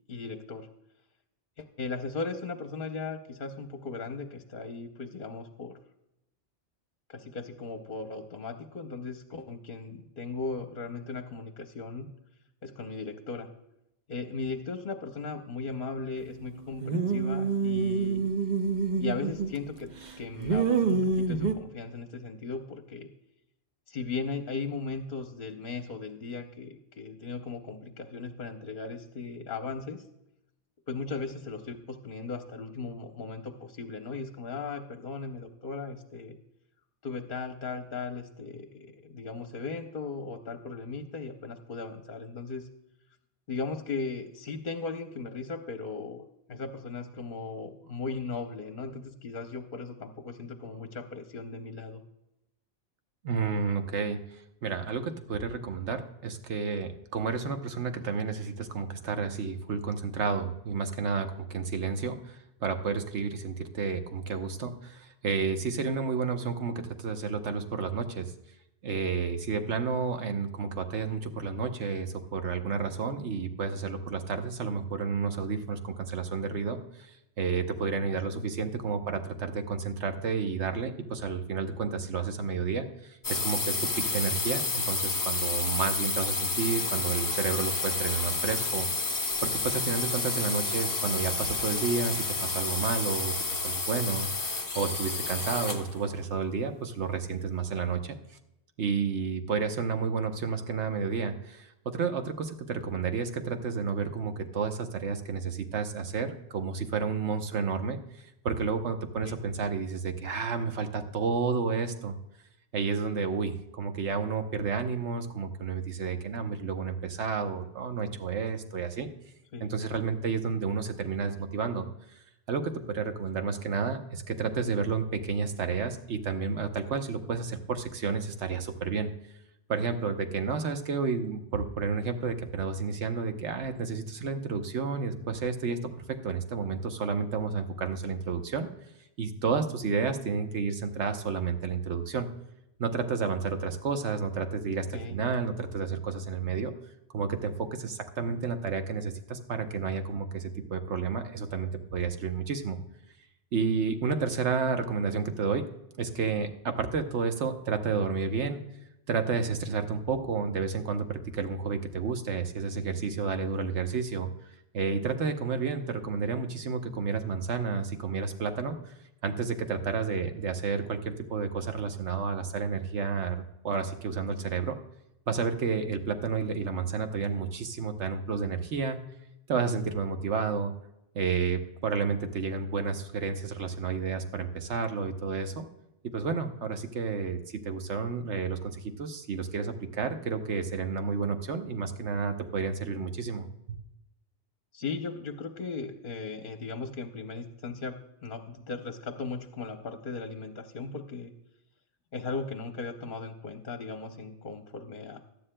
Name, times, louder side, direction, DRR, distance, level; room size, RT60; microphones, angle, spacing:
voice 1, 0.1-0.7 1.6-5.8 7.1-12.1 12.6-13.5 14.1-18.3 19.0-23.1 23.9-30.0 30.9-36.4 37.0-42.7 43.5-52.0 77.8-78.7 109.2-109.4 119.5-119.7 144.9-145.2 194.7-198.0 198.2-201.3 202.1-205.2, left 4 dB, 55° left, 6 dB, 0.9 m, -37 dB
sound 1, 16.8-19.6 20.0-21.5, right 5 dB, 45° right, 0.8 m, -27 dB
voice 2, 53.2-68.3 68.8-89.1 89.4-98.2 98.8-108.0 108.4-112.2 112.7-119.1 119.6-121.9 122.5-129.1 129.7-138.7 139.2-142.3 142.8-146.7 147.1-152.8 153.5-155.7 156.0-158.6 159.1-164.3 164.7-168.9 169.2-174.8 175.3-179.0 179.5-180.7 181.1-185.7 186.0-193.5, right 5 dB, 80° right, 7 dB, 1.2 m, -31 dB
sound 2, 83.2-95.9, left 3 dB, 25° left, 0.5 m, -30 dB
17.5 x 12.0 x 2.2 m, 0.85 s
omnidirectional pair, 1.2 m